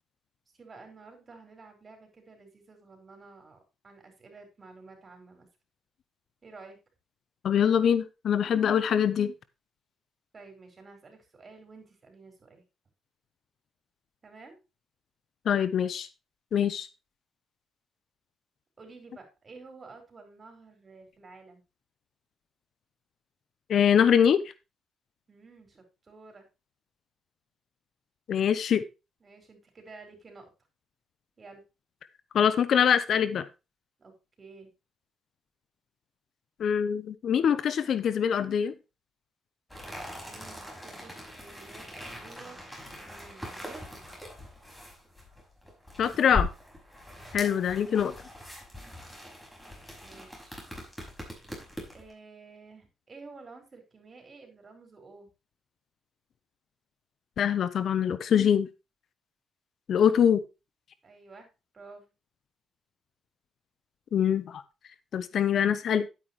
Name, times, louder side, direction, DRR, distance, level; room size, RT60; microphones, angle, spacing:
voice 1, 0.6-3.6 3.8-5.5 6.4-6.8 10.3-12.6 14.2-14.6 18.8-21.6 25.3-26.5 29.2-30.5 31.4-31.6 34.0-34.7 40.3-42.6 43.0-44.1 50.0-50.6 51.9-55.3 61.0-61.5 61.7-62.1, right 3 dB, 35° right, 4 dB, 4.8 m, -51 dB
voice 2, 7.4-9.3 15.5-16.1 16.5-16.9 23.7-24.4 28.3-28.8 32.3-33.4 36.6-38.7 46.0-46.5 47.3-48.1 57.4-58.7 59.9-60.4 64.1-64.6 65.1-66.1, left 8 dB, 60° left, 14 dB, 0.8 m, -24 dB
sound 1, 39.7-52.1, left 2 dB, 5° left, 5.6 m, -41 dB
11.0 x 9.4 x 3.1 m, 0.27 s
cardioid pair, 90°, 0 cm